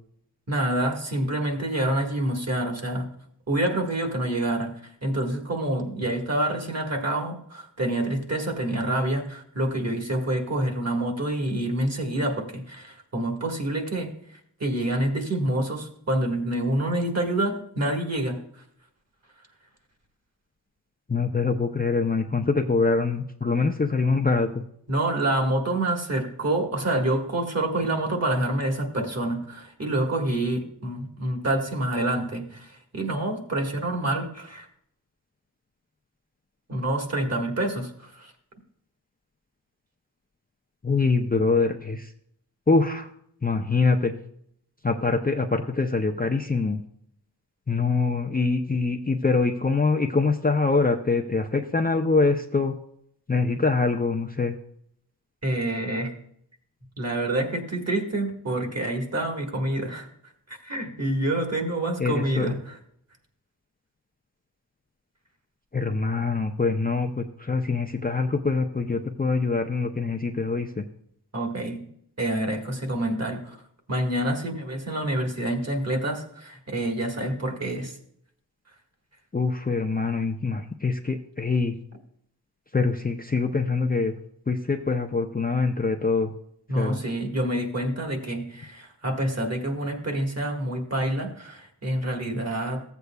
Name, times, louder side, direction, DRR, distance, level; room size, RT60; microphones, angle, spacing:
voice 1, 0.5-3.1 3.5-14.1 14.6-18.4 24.9-34.7 36.7-38.3 55.4-56.1 57.0-60.1 60.5-62.8 71.3-71.9 72.2-73.6 73.9-78.0 86.7-92.8, right 1 dB, 35° right, 3 dB, 1.6 m, -27 dB
voice 2, 21.1-24.6 40.8-42.1 42.7-43.1 43.4-44.1 44.8-46.8 47.7-52.8 53.3-54.5 62.0-62.6 65.7-70.8 79.3-81.7 82.7-84.1 84.5-86.3 86.8-87.0, left 4 dB, 20° left, 3 dB, 0.6 m, -24 dB
14.5 x 8.1 x 2.3 m, 0.69 s
cardioid pair, 65°, 44 cm